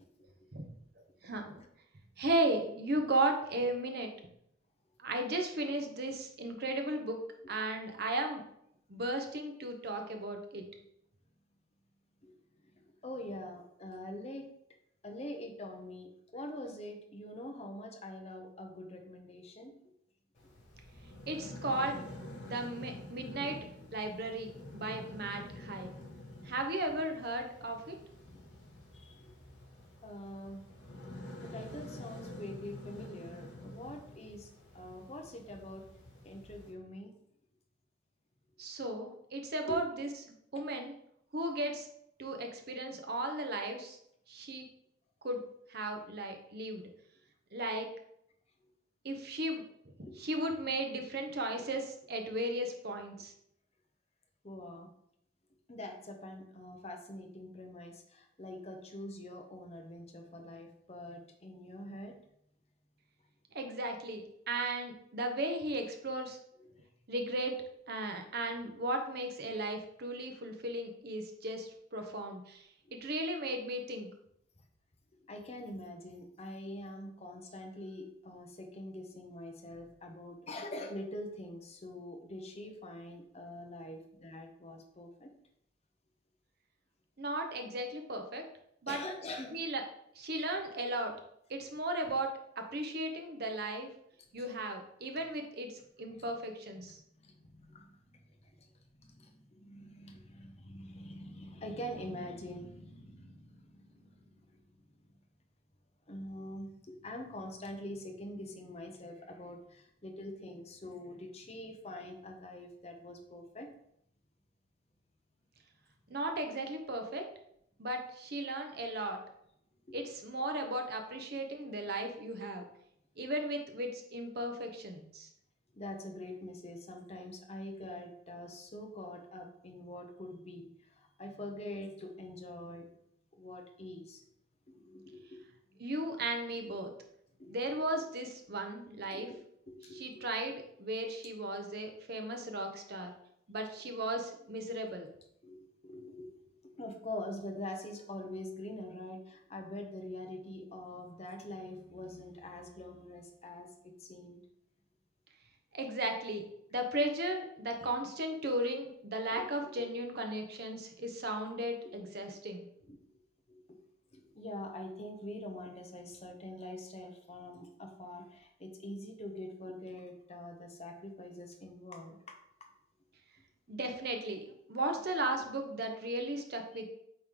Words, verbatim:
Huh. Hey, you got a minute? I just finished this incredible book and I am bursting to talk about it. Oh yeah, uh, lay, uh, lay it on me. What was it? You know how much I love a good recommendation. It's called The Mi- Midnight Library by Matt Haig. Have you ever heard of it? Uh, the title sounds vaguely familiar. What is, uh, what's it about? Intrigue me. So, it's about this woman who gets to experience all the lives she could have li- lived. Like if she she would made different choices at various points. Wow, that's a pan, uh, fascinating premise, like a choose your own adventure for life, but in your head. Exactly. And the way he explores regret uh, and what makes a life truly fulfilling is just profound. It really made me think. I can imagine. I am constantly uh, second guessing myself about little things. So, did she find a life that was perfect? Not exactly perfect, but she le- she learned a lot. It's more about appreciating the life you have even with its imperfections. I can imagine. Um, I'm constantly second guessing myself about little things. So, did she find a life that was perfect? Not exactly perfect, but she learned a lot. It's more about appreciating the life you have even with its imperfections. That's a great message. Sometimes I get uh, so caught up in what could be, I forget to enjoy what is. You and me both. There was this one life she tried where she was a famous rock star, but she was miserable. Of course, the grass is always greener, right? I bet the reality of that life wasn't as glamorous as it seemed. Exactly. The pressure, the constant touring, the lack of genuine connections is sounded exhausting. Yeah, I think we romanticize certain lifestyle from afar. It's easy to get forget uh, the sacrifices involved. Definitely. What's the last book that really stuck with?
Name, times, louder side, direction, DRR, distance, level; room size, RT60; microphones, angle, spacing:
voice 1, 1.2-1.6 2.2-4.1 5.0-8.4 8.9-10.6 21.3-22.0 22.4-23.6 23.9-26.0 26.4-28.0 38.6-40.9 41.3-41.9 42.2-44.0 44.3-44.7 45.2-45.4 45.7-46.9 47.5-47.9 49.0-49.6 50.0-53.3 63.5-66.4 67.1-67.6 67.9-74.1 87.2-88.4 88.8-89.0 89.5-89.8 90.1-91.1 91.5-92.3 92.6-93.9 94.3-95.7 96.0-97.0 116.1-117.3 117.8-119.2 119.9-122.6 123.2-125.3 135.8-136.9 137.5-139.3 139.9-143.1 143.5-145.1 155.7-162.7 173.7-176.9, right 1 dB, 55° right, 4 dB, 0.9 m, -36 dB
voice 2, 12.7-14.5 15.0-19.7 21.7-21.8 28.9-29.3 30.0-30.6 31.4-34.5 34.7-35.8 36.2-37.1 39.7-39.8 50.1-50.2 54.4-54.9 55.7-62.2 66.6-66.7 75.3-85.3 88.9-89.6 97.2-98.2 98.6-98.7 99.0-104.6 106.1-113.7 119.9-120.0 125.7-130.7 131.0-132.9 133.3-134.2 134.7-135.4 137.4-137.5 139.1-139.2 139.7-140.3 145.4-146.3 146.6-153.7 154.0-154.4 159.3-159.5 161.8-162.0 162.3-162.4 162.9-163.0 163.5-163.6 164.1-172.4, left 1 dB, 35° left, 3 dB, 0.9 m, -45 dB
sound 1, 20.4-36.7, left 1 dB, 75° left, 2.1 m, -49 dB
8.6 x 3.2 x 3.7 m, 0.72 s
head